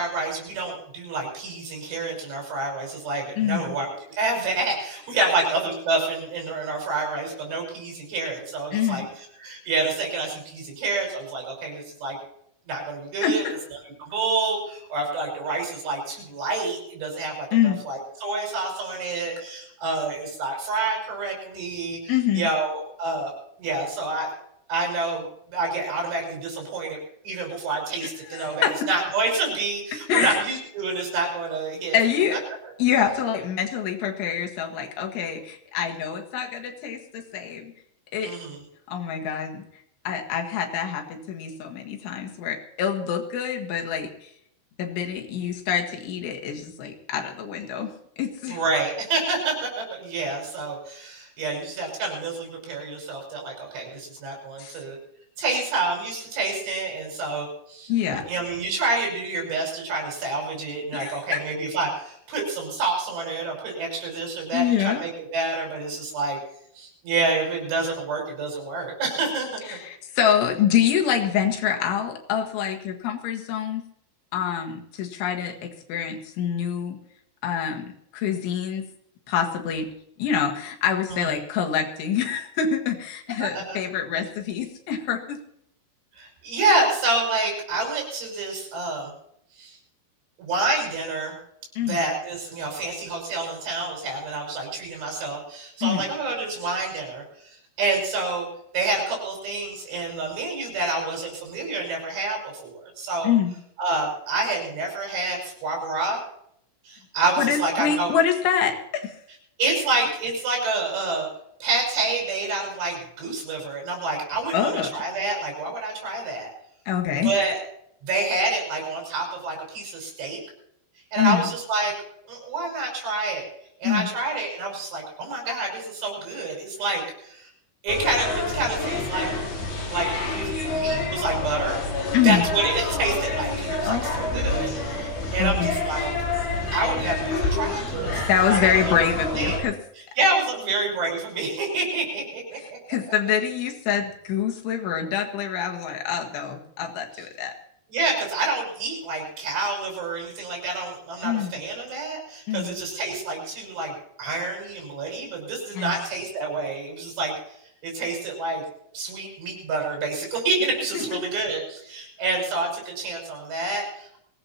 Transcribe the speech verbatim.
fried rice, we don't do like peas and carrots in our fried rice. It's like, no, Mhm. I we have that. We have like other stuff in, in, our- in our fried rice, but no peas and carrots. So it's like, Mhm. yeah, the second I see peas and carrots, I was like, okay, this is like not gonna be good. This is gonna be bull. Or I feel like the rice is like too light. It doesn't have like enough Mhm. like soy sauce on it. Uh, it's not fried correctly. You Mhm. know, uh, yeah. So I I know I get automatically disappointed even before I taste it to know that it's not going to be I'm not used to it. It's not going to hit. And you you have to, like, mentally prepare yourself, like, "Okay, I know it's not gonna taste the same." It Mhm. Oh my god. I I've had that happen to me so many times where it'll look good, but, like, the minute you start to eat it, it's just, like, out of the window. It's Right. Yeah, so, yeah, you just have to kinda mentally prepare yourself that, like, "Okay, this is not going to taste how I'm used to tasting," and so, Yeah. you know, I mean, you try to do your best to try to salvage it, and like, okay, maybe if I put some sauce on it or put extra this or that to try to Yeah. make it better, but it's just like, yeah, if it doesn't work, it doesn't work. So, do you, like, venture out of, like, your comfort zone, um, to try to experience new, um, cuisines? Possibly, you know, I would say, Mhm. like, collecting favorite recipes. Yeah, so, like, I went to this, uh, wine dinner Mhm. that this, you know, fancy hotel in town was having. I was, like, treating myself. So I'm like, Mhm. "I'm gonna go to this wine dinner." And so they had a couple of things in the menu that I wasn't familiar and never had before. So, Mhm. uh, I had never had foie gras. I was What just is like, I wait, know what is that? it's like it's like a a pate made out of, like, goose liver, and I'm like, "I wouldn't wanna Oh, try that, like, why would I try that?" okay. But they had it, like, on top of, like, a piece of steak, and I was Mhm. just like, "Mm, why not try it?" And I Mhm. tried it, and I was just like, "Oh my god, this is so good." It's like it kind of it kind of tastes like like if meat was like butter. That's what Mhm. it tasted like, and it was, like, so good. And I'm just Okay. like, "I would have never tried this." That was Like, very brave of you, honestly. 'cause Yeah, it was, like, very brave for me. 'cause the minute you said goose liver or duck liver, I was like, "Oh, no, I'm not doing that." Yeah, 'cause I don't eat, like, cow liver or anything like that. I don't I'm not a Mhm. fan of that 'cause it Mhm. just tastes, like, too, like, irony and bloody, but this did not Yes. taste that way. It was just like it tasted like sweet meat butter, basically, and it was just really good. And so I took a chance on that.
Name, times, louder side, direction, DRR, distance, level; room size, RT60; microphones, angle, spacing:
voice 1, 0.0-9.0 9.4-12.2 12.7-13.4 14.0-23.3 23.6-24.3 24.7-25.2 25.5-27.0 27.2-32.0 38.2-38.6 48.5-55.0 55.4-57.9 58.3-66.4 66.8-69.8 81.1-81.3 83.4-83.8 86.2-89.1 89.6-89.8 90.4-91.3 91.8-98.5 98.7-103.3 103.8-106.2 106.9-108.1 109.6-111.3 111.6-116.5 117.2-117.6 118.0-120.4 121.1-121.9 122.3-123.5 123.8-127.5 127.8-129.3 129.9-131.8 132.2-136.1 136.7-139.0 139.4-139.6 140.2-142.6 147.9-153.9 154.2-157.3 157.8-158.6 158.9-164.2, right 3 dB, 80° right, 0 dB, 8.1 m, -28 dB
voice 2, 3.4-3.7 5.2-5.3 8.7-9.1 13.2-13.6 17.5-17.8 22.1-22.5 28.0-28.8 30.1-30.4 31.9-32.4 32.8-37.7 38.1-38.3 38.9-39.6 40.1-44.3 44.8-47.9 48.2-48.6 54.6-54.8 57.9-58.2 60.9-61.4 64.5-65.0 69.7-73.8 74.3-77.0 77.4-78.8 79.3-79.9 80.2-85.4 91.8-92.1 95.8-96.0 103.2-103.5 107.4-109.2 114.5-114.9 116.9-117.5 121.2-121.5 123.8-124.1 132.1-132.5 133.9-134.1 135.4-135.7 138.3-139.8 142.9-147.5 151.2-151.6 152.5-152.8 155.7-156.0 160.9-161.2, left 9 dB, 80° left, 3 dB, 4.1 m, -25 dB
sound 1, 127.9-139.6, left 3 dB, 65° left, 6.2 m, -27 dB
23.0 x 17.0 x 2.9 m, 0.74 s
omnidirectional pair, 5.4 m